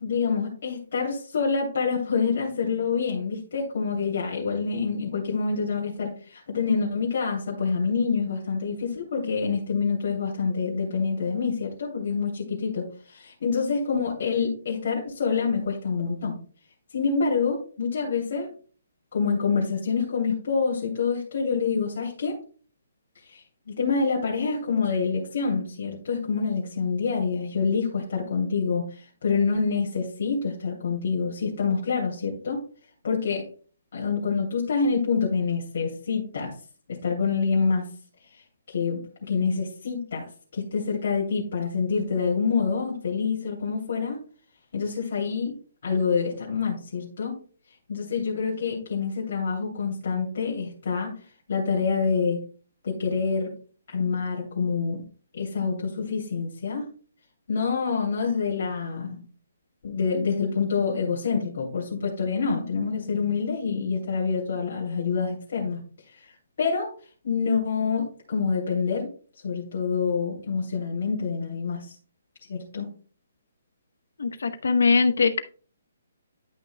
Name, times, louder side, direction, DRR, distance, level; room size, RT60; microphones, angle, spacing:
voice 1, 0.0-16.4 16.9-18.5 19.1-22.4 23.2-32.6 33.0-33.4 33.9-36.5 36.9-37.8 38.7-40.3 40.5-44.2 44.7-45.5 45.8-47.4 47.9-51.2 51.5-52.4 52.8-53.5 53.9-55.0 55.3-56.9 57.5-59.2 59.8-65.8 66.1-66.9 67.2-69.1 69.4-71.9 72.5-72.9, left 5 dB, 45° left, -4 dB, 2.9 m, -26 dB
voice 2, 74.2-75.4, left 4 dB, 85° left, 10 dB, 0.9 m, -21 dB
11.0 x 6.1 x 2.3 m, 0.39 s
hypercardioid pair, 180°, 0 cm